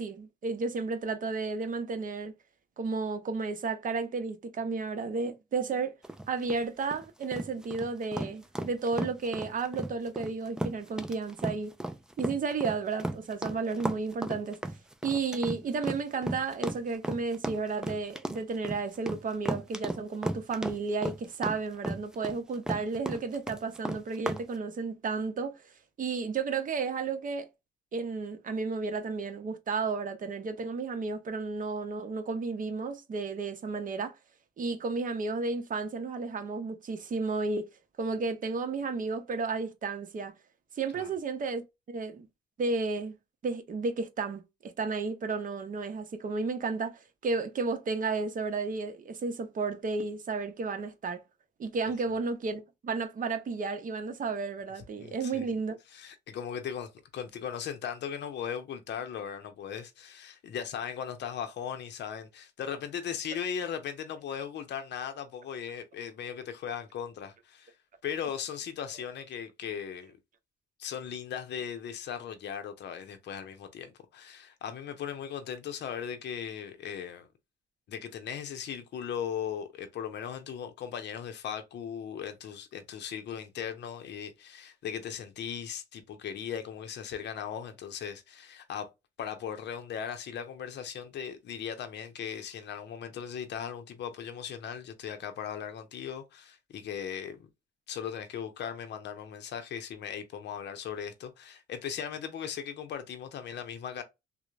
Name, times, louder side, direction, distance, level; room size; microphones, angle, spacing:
voice 1, 0.0-2.3 2.8-5.9 6.3-11.7 12.2-14.6 15.0-25.6 26.0-27.5 27.9-34.2 34.6-37.7 38.0-40.3 40.8-42.3 42.6-43.2 43.4-51.2 51.6-55.8, right 4 dB, 45° right, 0.7 m, -32 dB
sound 1, 6.0-24.4, right 1 dB, 5° right, 0.3 m, -35 dB
voice 2, 54.8-55.5 55.9-67.8 68.0-70.2 70.8-77.3 77.9-88.9 89.2-97.4 97.9-104.0, left 8 dB, 60° left, 0.6 m, -38 dB
3.0 x 2.0 x 2.3 m
cardioid pair, 90°, 20 cm